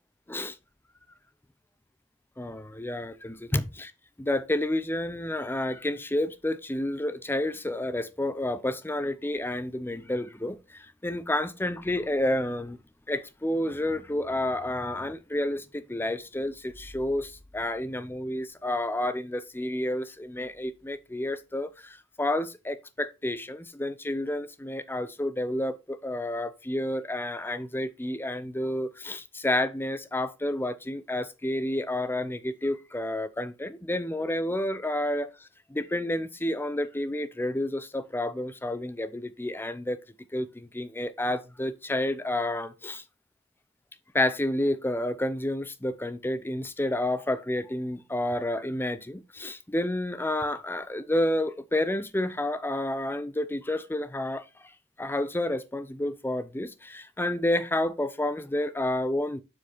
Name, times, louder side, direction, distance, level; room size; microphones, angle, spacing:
voice 1, 2.4-3.9 4.2-12.8 13.1-35.3 35.7-40.0 40.3-43.0 44.1-54.5 55.0-59.4, left 1 dB, 10° left, 0.6 m, -30 dB
7.1 x 4.5 x 4.4 m
head